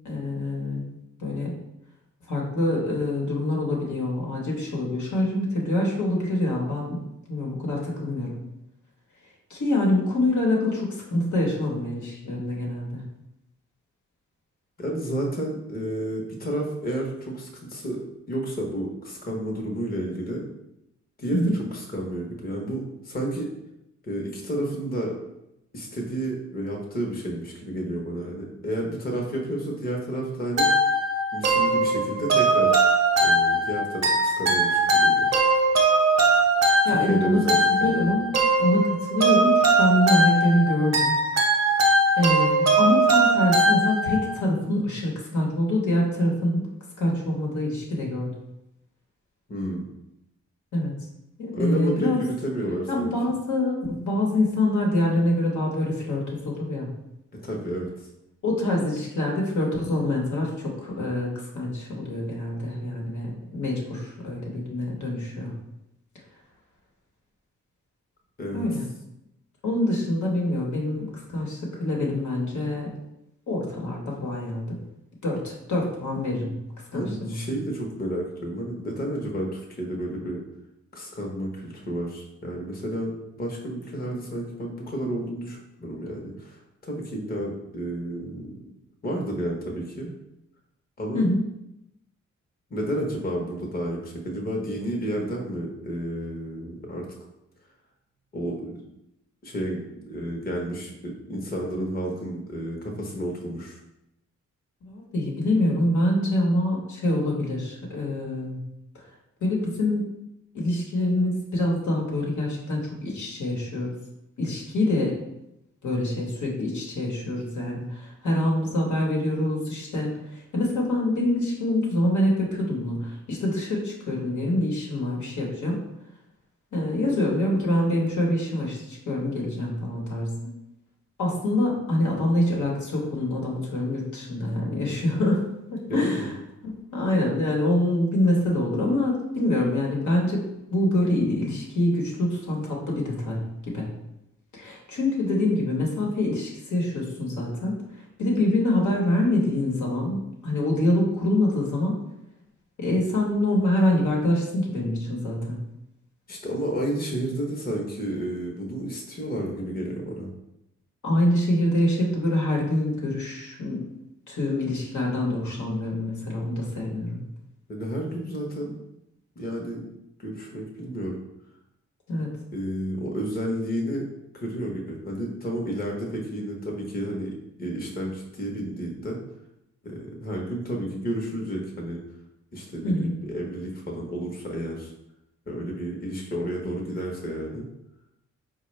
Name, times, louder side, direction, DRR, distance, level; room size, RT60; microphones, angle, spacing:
voice 1, 0.0-1.5 2.3-7.0 7.3-8.4 9.5-13.0 21.3-21.5 36.8-37.4 37.8-38.3 38.6-41.1 42.2-46.7 47.0-48.3 50.7-50.9 51.4-52.2 52.9-56.9 58.4-65.5 68.5-68.8 69.6-72.9 73.5-74.8 75.2-76.6 76.9-77.4 91.1-91.4 104.8-108.7 109.4-110.0 110.5-113.9 114.4-115.2 115.8-125.8 126.7-130.5 131.2-136.3 136.6-143.9 144.5-152.0 152.8-155.6 161.0-163.9 164.3-167.2 172.1-172.3 182.8-183.1, left 1 dB, 75° left, -2 dB, 1.0 m, -25 dB
voice 2, 14.8-18.0 18.3-20.4 21.2-23.5 24.0-25.1 25.7-30.7 31.3-32.8 33.2-35.3 36.8-38.1 49.5-49.9 51.5-53.1 57.3-58.1 68.4-68.6 76.9-80.4 80.9-88.6 89.0-90.1 91.0-91.2 92.7-97.1 98.3-98.7 99.4-103.8 135.9-136.3 156.3-160.3 167.7-168.8 169.4-169.8 170.2-171.2 172.5-174.1 174.3-179.2 179.8-182.0 182.5-184.9 185.5-187.7, right 1 dB, 30° left, -1 dB, 0.8 m, -31 dB
sound 1, 30.6-44.4, right 2 dB, 60° right, 0.8 m, -21 dB
4.2 x 2.2 x 3.1 m, 0.84 s
cardioid pair, 65°, 30 cm